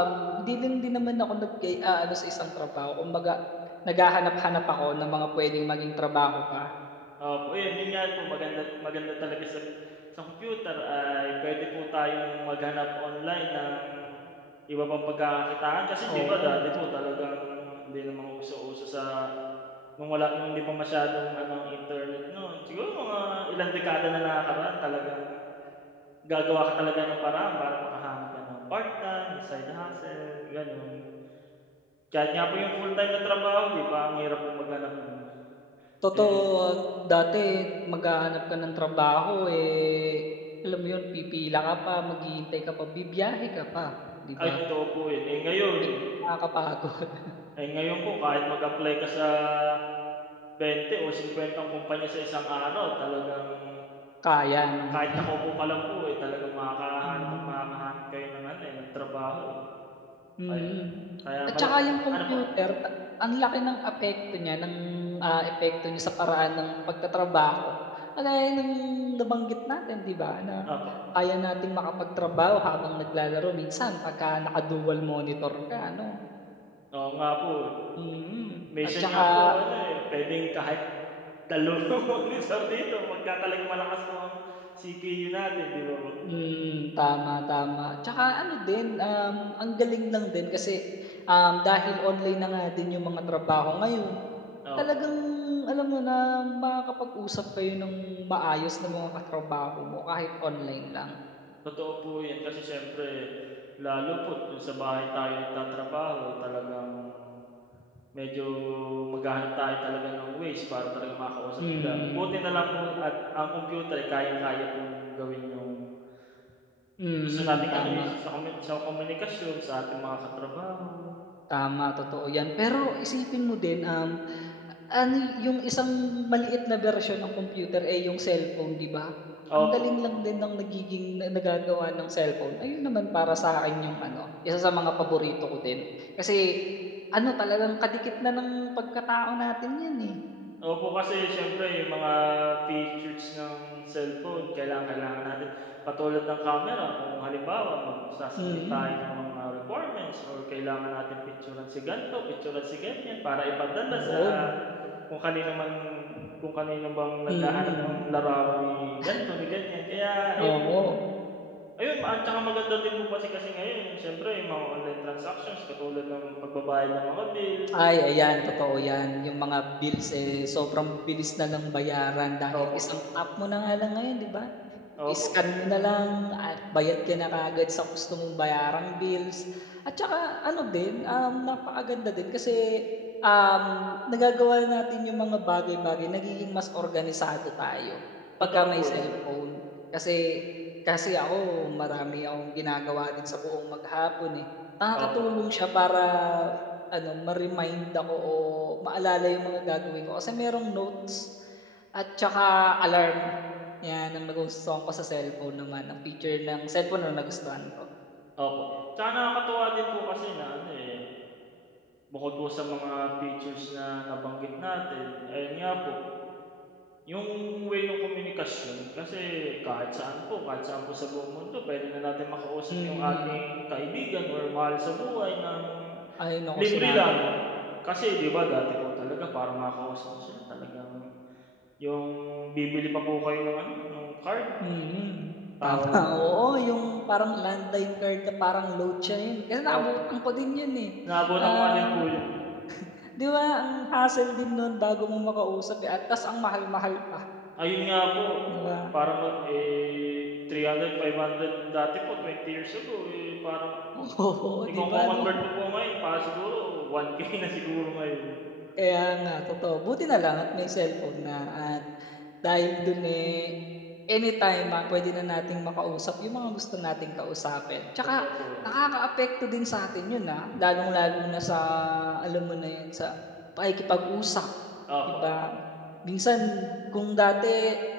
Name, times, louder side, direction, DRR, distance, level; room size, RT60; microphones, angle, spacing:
voice 1, 0.0-3.4 3.8-6.7 16.1-16.6 36.0-36.8 37.0-40.2 40.6-43.9 44.2-44.6 46.2-47.1 54.2-55.3 57.0-57.6 60.4-61.0 61.6-62.8 63.2-70.7 71.1-76.2 78.0-78.7 79.0-79.6 86.2-94.2 94.8-101.2 111.6-112.3 117.0-118.1 121.5-124.6 124.9-129.1 129.6-136.6 137.1-140.2 148.4-149.0 153.9-154.5 156.2-156.3 157.3-158.1 159.0-159.2 160.4-161.0 167.7-174.5 175.1-182.8 183.2-188.0 188.4-189.6 189.9-190.4 190.8-194.4 194.8-196.6 196.9-201.3 201.9-203.3 203.8-207.9 222.7-223.4 226.2-227.2 234.6-235.3 235.6-240.9 241.4-242.0 242.7-242.9 243.2-247.2 248.5-248.9 253.9-255.3 258.8-263.5 264.1-273.2 273.6-274.5 275.2-275.6 276.0-277.8, left 2 dB, 20° left, 7 dB, 0.8 m, -28 dB
voice 2, 7.2-9.6 10.1-14.2 14.7-19.4 20.0-25.4 26.2-31.0 32.1-35.2 36.1-36.4 44.4-46.0 47.6-49.8 50.6-53.8 54.9-59.6 60.5-60.7 61.2-61.7 62.1-62.4 70.7-70.8 76.9-77.7 78.7-80.8 81.5-86.2 94.6-94.8 101.8-103.3 103.8-107.4 108.1-115.9 117.2-121.1 129.5-129.9 140.6-151.2 151.5-154.5 155.1-160.8 161.8-167.7 172.5-172.8 175.0-175.3 188.5-189.0 194.9-195.2 208.4-208.6 209.0-211.0 212.1-216.0 217.1-226.3 226.5-227.3 227.8-231.1 231.8-234.6 235.6-235.9 239.7-239.8 241.0-242.4 247.6-248.4 248.9-253.8 254.8-258.4 268.2-268.6 274.9-275.2, right 1 dB, 10° right, -2 dB, 1.1 m, -31 dB
16.0 x 7.8 x 8.4 m, 2.6 s
head